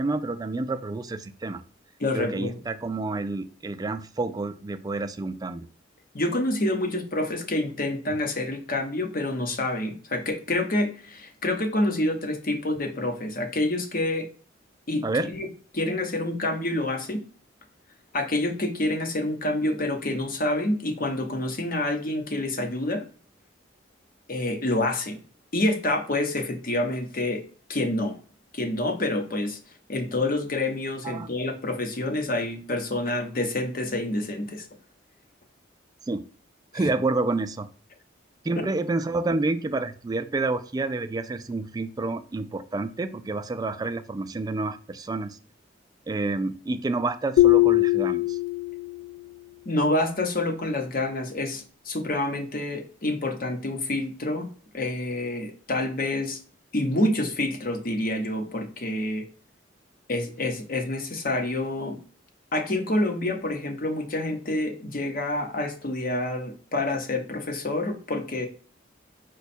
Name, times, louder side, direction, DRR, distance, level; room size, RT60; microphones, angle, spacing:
voice 1, 0.0-1.6 2.1-5.7 15.0-15.3 31.0-31.3 36.1-36.3 36.7-37.7 38.4-45.4 46.1-48.4, right 3 dB, 20° right, 11 dB, 0.3 m, -29 dB
voice 2, 2.0-2.6 6.1-14.3 14.9-15.5 15.7-17.2 18.1-23.0 24.3-25.2 25.5-27.4 27.7-28.1 28.5-29.6 29.9-34.7 38.6-38.7 49.7-56.4 56.7-59.2 60.1-62.0 62.5-68.5, left 1 dB, 50° left, 5 dB, 0.8 m, -27 dB
sound 1, 47.4-49.1, left 17 dB, 75° left, 0.5 m, -20 dB
5.2 x 2.3 x 4.1 m, 0.41 s
head